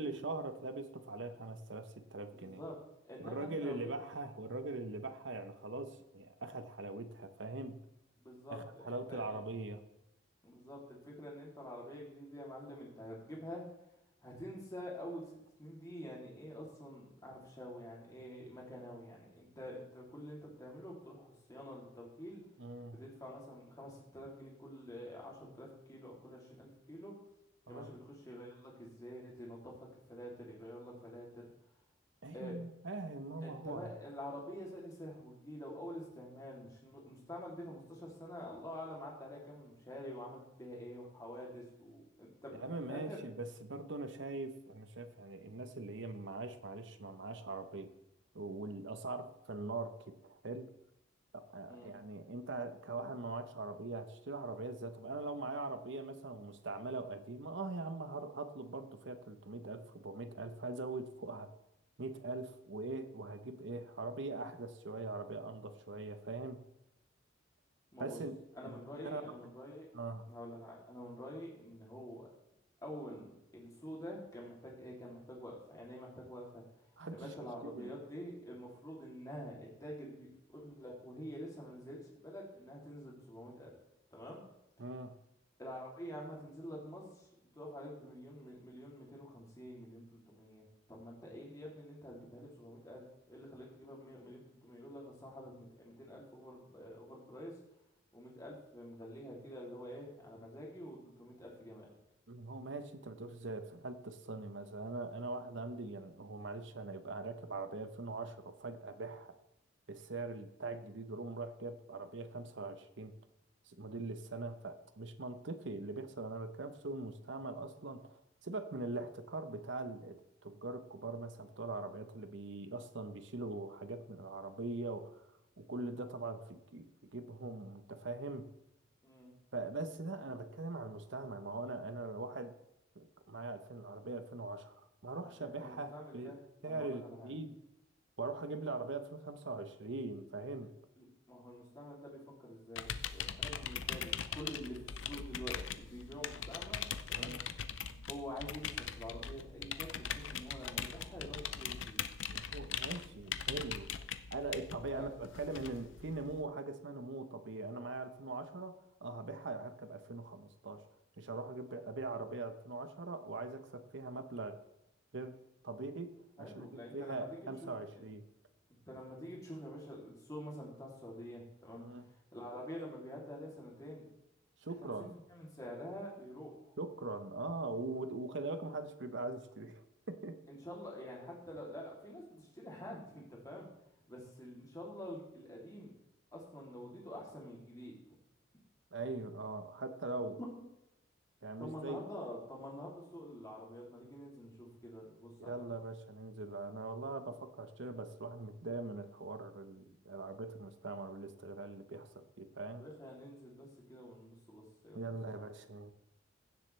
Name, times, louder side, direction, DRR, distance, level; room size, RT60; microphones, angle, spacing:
voice 1, 0.0-2.6 3.2-7.8 8.5-9.8 22.6-23.0 27.7-27.9 32.2-33.9 42.5-47.9 48.3-50.7 51.3-61.5 62.0-66.6 68.0-68.4 68.6-69.2 69.9-70.3 77.0-77.3 77.6-77.9 84.8-85.1 102.3-109.3 109.9-113.2 113.7-125.2 125.6-128.5 129.5-132.6 132.9-136.3 136.6-137.6 138.2-140.7 147.1-147.4 152.3-153.9 154.3-160.8 161.2-164.6 165.1-165.4 165.6-166.1 166.4-168.2 171.8-172.1 174.6-175.2 176.8-179.8 180.1-180.4 188.9-190.4 191.4-192.0 195.4-202.9 204.9-205.9, right 3 dB, 70° right, 10 dB, 0.9 m, -42 dB
voice 2, 2.3-2.8 3.0-3.8 8.2-9.4 10.4-13.7 14.2-15.2 15.6-22.4 22.9-27.1 27.7-29.8 30.1-31.4 32.3-32.5 33.4-43.2 51.7-51.9 67.9-68.2 68.6-69.9 70.3-72.3 72.8-76.6 77.1-83.7 84.1-84.4 85.6-87.3 87.5-97.5 98.1-101.9 129.0-129.3 135.4-137.3 141.0-147.3 148.1-152.0 154.9-155.1 166.4-167.7 168.9-171.8 172.3-174.0 174.8-176.7 180.5-183.7 184.1-185.9 186.3-187.9 190.4-190.5 191.6-195.6 202.8-205.2, equal, 20° left, -3 dB, 2.8 m, -48 dB
sound 1, 142.8-156.4, left 8 dB, 75° left, 0.6 m, -41 dB
16.0 x 7.5 x 3.3 m, 0.85 s
head